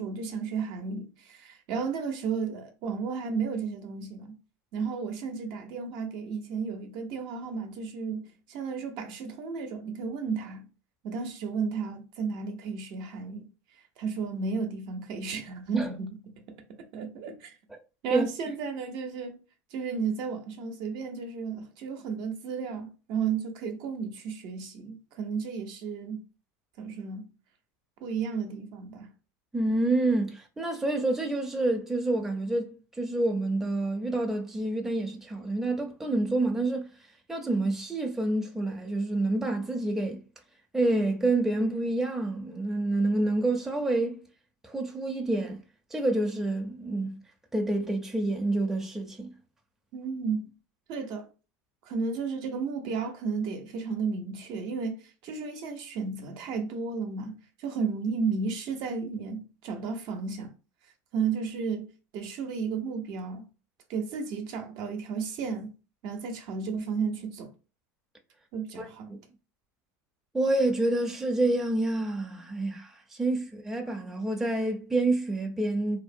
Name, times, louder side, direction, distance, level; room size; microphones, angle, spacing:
voice 1, 0.0-4.4 4.7-10.7 11.0-13.5 14.0-16.1 16.5-16.6 16.9-17.6 18.0-19.4 19.7-26.2 26.8-27.3 28.0-29.1 49.9-50.5 50.9-51.3 51.8-60.5 61.1-63.5 63.9-65.7 66.0-67.5 68.5-69.1, right 5 dB, 55° right, 0.6 m, -33 dB
voice 2, 29.5-36.9 37.3-40.2 40.7-44.2 44.6-45.6 45.9-47.2 47.5-49.3 68.8-69.2 70.3-76.0, right 2 dB, 5° right, 0.5 m, -28 dB
2.7 x 2.0 x 2.5 m
supercardioid pair, 105°, 9 cm